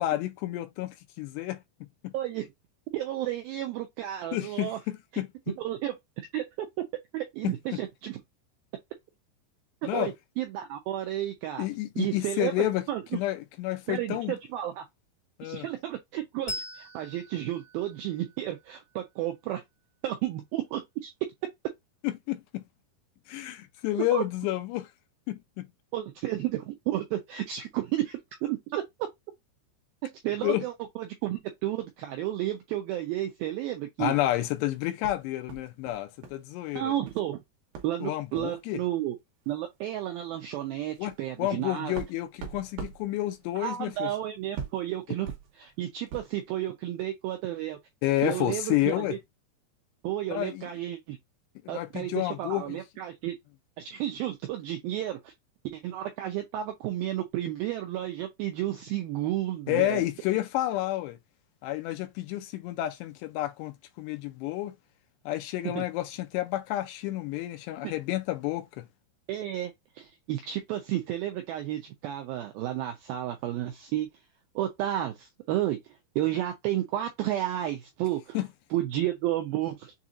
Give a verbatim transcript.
Parir comer o tanto que quiser. Oi, eu lembro, cara. Nossa, eu lembro. E deixa, tipo... Não. Oi, que da hora, hein, cara. E, e, e, e você lembra, lembra que nós, que nós foi tão... Deixa eu te falar. Ah. Você lembra quando a gente juntou dinheiro pra comprar hambúrguer? Você lembra dos hambúrgueres? Você não deu conta de comer tudo, não. Você não deu conta de comer tudo, cara. Eu lembro que eu ganhei, você lembra? Que... Ah, não, aí você tá de brincadeira, né? Não, você tá de zoeira. Não, tô. Lá no, o hambúrguer? Lá no, na, é, lá na lanchonete, o, perto o de nada. Eu, eu que consegui comer os dois, ah, né? Não, é mesmo, foi eu que não... E tipo assim, foi eu que não dei conta mesmo. É, eu foi você, ué. Foi, eu lembro que a gente... Vai pedir um hambúrguer. Eu lembro que a gente, a gente juntou dinheiro... E na hora que a gente tava comendo o primeiro, nós já pedimos o segundo. É, né? Isso que eu ia falar, ué. Aí nós já pedimos o segundo achando que ia dar conta de comer de boa. Aí chega um negócio, tinha até abacaxi no meio, né? Chama, arrebenta a boca. É, e tipo assim, você lembra que a gente ficava lá na sala falando assim, ô Thales, oi, eu já tenho quatro reais pro, pro dia do hambúrguer.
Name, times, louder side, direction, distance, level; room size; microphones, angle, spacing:
voice 1, 0.0-2.1 4.3-5.3 7.4-7.8 9.8-10.1 11.6-12.8 13.1-14.4 15.4-15.7 22.0-22.6 23.3-24.9 25.3-25.7 30.4-30.6 34.0-36.9 38.0-38.8 41.0-44.1 48.0-49.2 50.3-50.7 51.6-52.8 59.7-61.2 61.6-64.8 65.3-68.9 78.3-78.5, left 15 dB, 85° left, 2.7 m, -30 dB
voice 2, 2.1-2.5 2.9-4.8 5.6-5.9 6.3-6.7 7.1-8.2 9.9-11.7 12.0-12.5 12.9-13.0 13.9-14.8 15.4-19.6 20.0-21.1 24.0-24.2 25.9-28.8 30.2-34.1 36.8-37.4 37.8-39.2 39.5-42.0 43.6-47.8 48.2-49.0 50.0-51.2 51.7-53.4 53.8-55.3 55.7-60.1 65.8-65.9 69.3-74.1 74.6-75.8 76.2-78.4 78.7-79.9, right 13 dB, 85° right, 2.1 m, -32 dB
Bell, 16.5-19.5, left 1 dB, 30° left, 1.4 m, -43 dB
sound 1, 35.0-36.4 36.7-37.3 37.7-38.0 38.3-38.6 39.5-39.6 39.9-40.1 40.6-46.4, right 6 dB, 65° right, 2.6 m, -43 dB
7.1 x 2.8 x 2.5 m
omnidirectional pair, 5.1 m